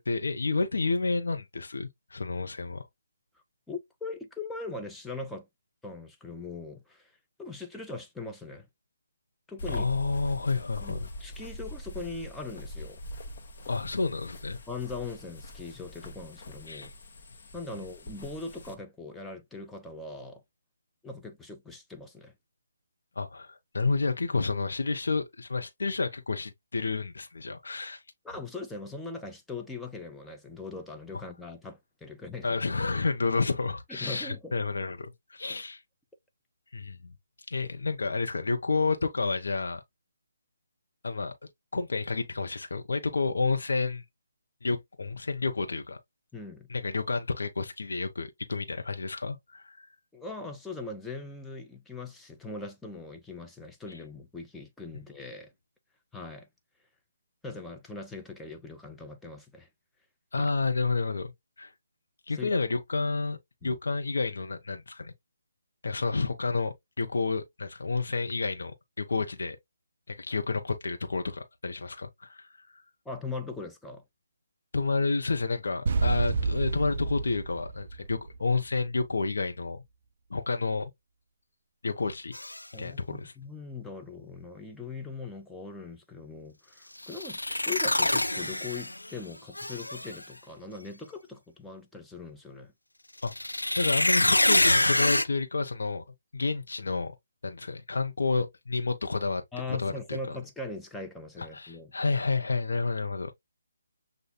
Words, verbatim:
で、え、割と有名なんです、その温泉は。僕が行く前まで知らなかったんですけども、やっぱ知ってる人は知ってますね。特ああ、に、はいはいはい。あの、スキー場がそこにあるんですよ。あ、そうなんですね。万座温泉スキー場っていうところなんですけども、なんであの、ボードとか結構やられてる方は、なんか結構よく知ってますね。あ、なるほど。じゃあ結構その知る人、まあ、知ってる人は結構知ってるんですね、じゃまあ、そうですね。まあ、そんな中、人っていうわけでもないですね。堂々とあの旅館が立ってるくらいなあ。あ、んで。どうぞどうぞ。なるほど、なるほど。うん。え、なんかあれですか、旅行とかはじゃあ、あ、まあ、今回に限ってかもしれないですけど、割とこう、温泉旅、温泉旅行というか、うん。なんか旅館とか結構好きでよく行くみたいな感じですか？ああ、そうですね。まあ、全部行きますし、友達とも行きますしね、一人でも僕行き行くんで、はい。そうですね。まあ、友達といるときはよく旅館泊まってますね。はい。ああー、なるほど、なるほど。逆そういう、になんか旅館、旅館以外のな、なんですかね。なんかその他の旅行、なんですか、温泉以外の旅行地で、なんか記憶残ってるところとかあったりしますか？あ、泊まるとこですか？泊まる、そうですね、なんか、あー、と泊まるところというかは、なんですか、旅、温泉旅行以外の他の旅行地ああ、みたいなところですね。なんだろうな。いろいろもなんかあるんですけども、僕なんか一人だと結構旅行行ってもカプセルホテルとか、なんならネットカフェとかも泊まったりするんですよね。あ、だからあんまりホテルにこだわるというよりかは、その、現地の、なんですかね、観光にもっとこだわって、ああ、こだわそう、そるというか。の価値観に近いかもしれなあ、いですね。はいはいはい、なるほど、なるほど。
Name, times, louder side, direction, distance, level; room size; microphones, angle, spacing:
voice 1, 0.0-2.9 9.7-11.0 13.7-14.6 16.7-16.9 23.2-28.0 32.4-35.8 36.7-37.1 37.5-39.8 41.0-41.3 41.7-44.0 44.6-46.0 46.7-49.8 60.3-61.3 61.6-61.7 62.3-65.1 65.8-69.6 70.1-72.5 74.7-79.8 80.3-80.9 81.8-82.3 82.8-83.3 93.2-93.3 93.8-96.0 96.3-97.1 97.4-99.4 99.7-100.4 101.4-103.3, left 3 dB, 65° left, 0.9 m, -30 dB
voice 2, 3.7-5.5 5.8-7.1 7.4-8.7 9.5-9.8 10.8-13.0 14.7-16.9 17.5-20.4 21.0-22.3 28.2-32.6 33.9-34.5 46.3-46.7 50.1-55.5 56.1-56.5 57.4-59.7 60.4-60.5 62.3-62.6 63.6-63.7 73.0-74.0 82.7-92.7 99.5-101.9, left 3 dB, 5° left, 0.6 m, -40 dB
sound 1, 9.6-18.7, left 1 dB, 40° left, 1.2 m, -42 dB
Big Structure Collision Heard from Inside, 75.9-78.8, right 4 dB, 50° right, 0.3 m, -29 dB
sound 2, 82.3-82.6 87.0-89.1 89.6-90.2 93.2-95.2, left 1 dB, 85° left, 0.6 m, -26 dB
7.8 x 2.6 x 2.2 m
figure-of-eight pair, 145°, 0 cm